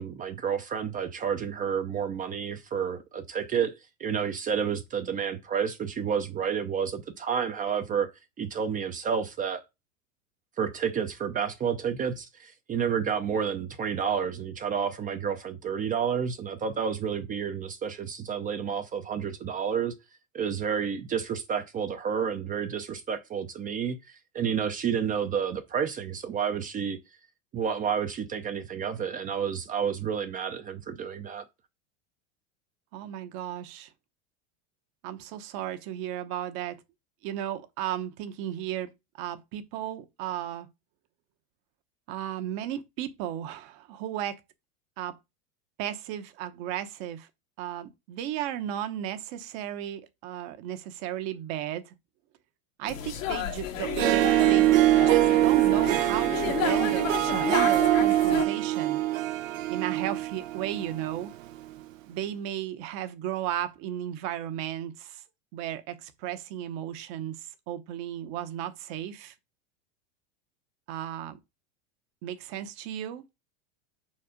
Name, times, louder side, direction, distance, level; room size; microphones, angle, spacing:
voice 1, 0.0-3.7 4.0-8.1 8.4-9.6 10.6-19.9 20.3-27.0 27.5-31.4, right 7 dB, 20° right, 0.5 m, -30 dB
voice 2, 32.9-33.9 35.0-36.8 37.2-38.9 39.2-40.7 42.1-44.4 45.0-45.2 45.8-47.3 47.6-51.9 52.8-59.0 59.7-61.3 62.1-65.2 65.5-69.3 70.9-71.4 72.2-73.2, right 11 dB, 55° right, 1.0 m, -35 dB
sound 1, 52.9-58.5, left 11 dB, 80° left, 1.3 m, -32 dB
Harp, 53.8-61.3, right 15 dB, 80° right, 0.8 m, -23 dB
4.5 x 4.3 x 5.0 m
supercardioid pair, 130°, 39 cm